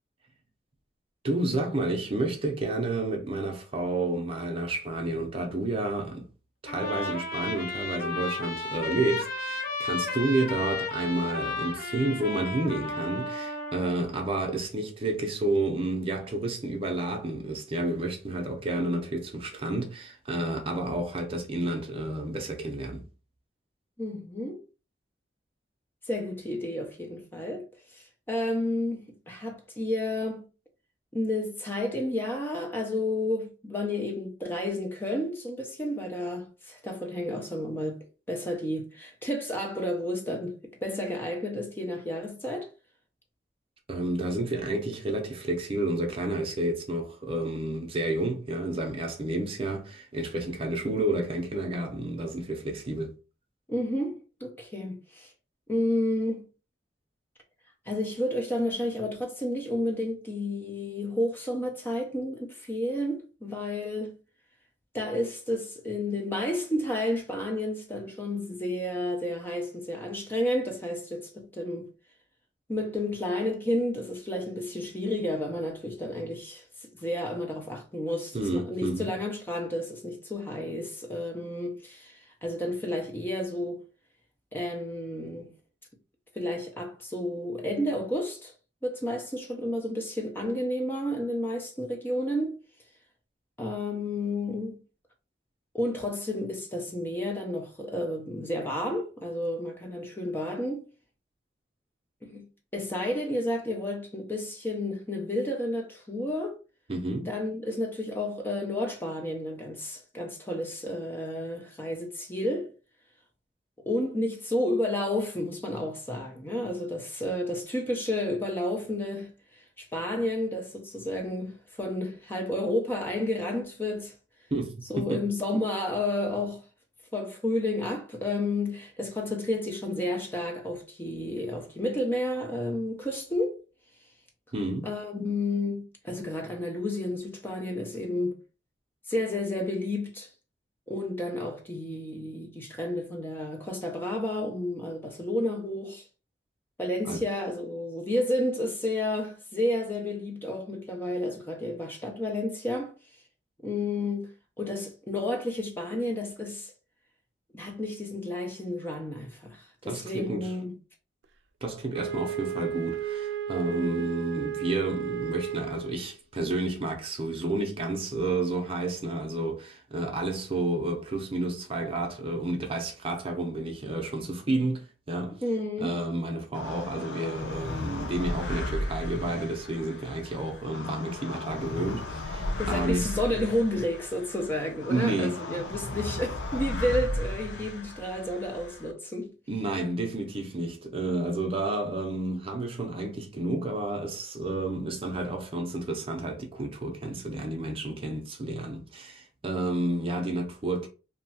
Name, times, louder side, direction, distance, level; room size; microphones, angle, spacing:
voice 1, 1.2-6.3 6.6-23.0 43.9-53.1 78.3-79.1 106.9-107.3 124.5-125.2 134.5-134.9 147.0-147.2 159.9-160.5 161.6-175.4 175.8-183.1 184.9-185.5 189.5-200.9, right 2 dB, 35° right, 0.6 m, -30 dB
Trumpet, 6.7-13.8, left 3 dB, 55° left, 0.8 m, -33 dB
voice 2, 24.0-24.6 26.1-27.6 27.9-30.4 31.1-42.7 53.7-55.3 55.7-56.4 57.9-64.1 64.9-71.9 72.7-83.8 84.5-85.5 86.4-88.5 88.8-92.6 93.6-94.8 95.7-100.8 102.2-102.5 102.7-106.6 107.3-112.7 113.8-124.1 124.9-126.6 127.1-133.6 134.8-138.4 139.1-140.3 140.9-146.1 146.8-152.9 153.6-154.3 154.6-156.7 157.5-160.7 163.7-164.1 175.4-175.9 182.6-189.3, left 1 dB, 10° left, 0.4 m, -31 dB
Wind instrument woodwind instrument, 161.9-166.1, right 9 dB, 85° right, 0.4 m, -33 dB
sound 1, 176.5-188.9, left 2 dB, 85° left, 0.5 m, -35 dB
2.8 x 2.3 x 2.7 m
head